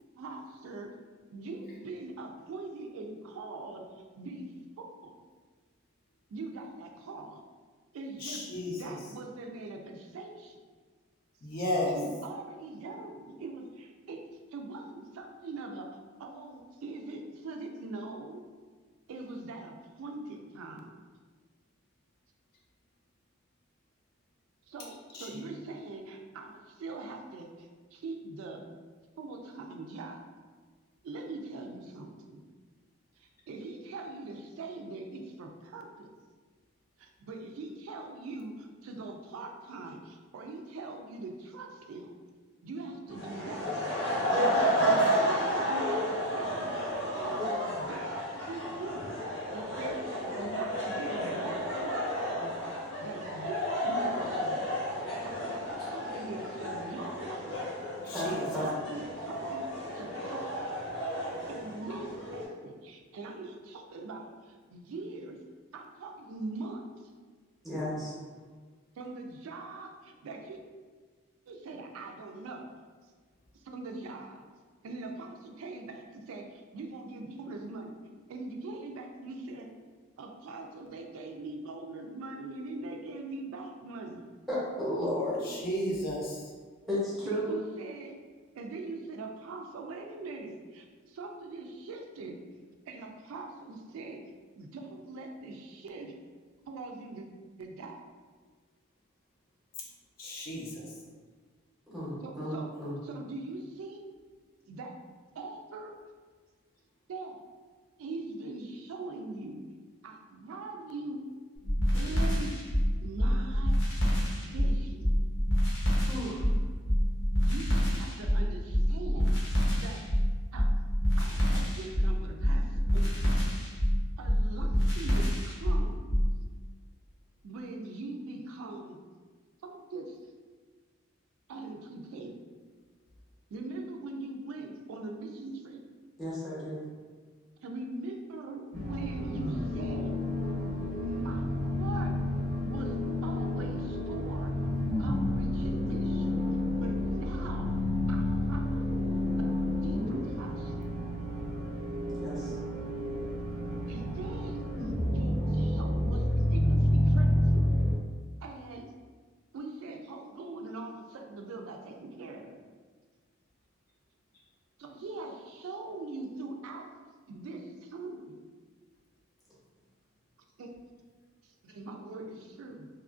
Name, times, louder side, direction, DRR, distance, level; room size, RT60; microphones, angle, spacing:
voice 1, 0.2-1.0 1.3-4.5 4.8-5.1 6.3-7.4 7.9-10.6 11.9-14.2 14.5-18.4 19.1-21.0 24.7-28.6 29.2-30.2 31.0-32.4 33.2-36.1 37.0-42.1 42.6-43.7 44.4-49.2 49.5-52.4 52.8-54.7 55.2-57.6 58.2-59.6 59.9-60.5 61.5-65.4 65.7-67.1 69.0-70.6 71.5-72.7 73.5-74.5 74.8-78.0 78.3-79.7 80.2-84.3 87.2-88.2 88.5-92.4 92.9-94.2 94.5-96.1 96.7-97.3 97.6-98.0 102.2-102.7 103.0-104.1 104.7-104.9 105.4-106.0 107.1-107.4 108.0-109.6 110.0-111.2 111.9-112.6 113.0-113.8 114.4-115.2 117.4-119.3 119.7-120.0 120.5-120.7 121.2-123.4 124.2-126.0 127.4-129.0 129.6-130.2 131.5-132.4 133.5-135.8 137.6-140.2 141.0-141.5 141.8-142.2 142.6-142.9 143.2-144.5 145.0-146.4 146.7-147.7 148.1-149.0 149.4-151.0 153.9-157.7 158.4-158.9 159.5-162.6 164.8-166.9 167.3-168.4 170.6-170.7 171.4-172.9, right 3 dB, 85° right, 3 dB, 0.3 m, -42 dB
voice 2, 8.2-8.9 11.4-12.0 25.2-25.3 44.7-45.0 58.0-58.4 85.5-86.4 100.2-100.9, left 1 dB, 45° left, -3 dB, 0.5 m, -33 dB
sound 1, 43.1-62.4, equal, 85° left, 1.3 m, -32 dB
voice 3, 58.1-58.7 67.6-68.1 84.5-85.5 86.9-87.5 101.9-102.9 116.1-116.4 136.2-136.8 152.2-152.5, left 1 dB, ahead, -9 dB, 0.7 m, -33 dB
sound 2, 111.6-126.3, equal, 65° left, 0.8 m, -26 dB
sound 3, 138.7-157.9, left 1 dB, 35° right, 0.5 m, -30 dB
2.8 x 2.4 x 2.4 m, 1.5 s
head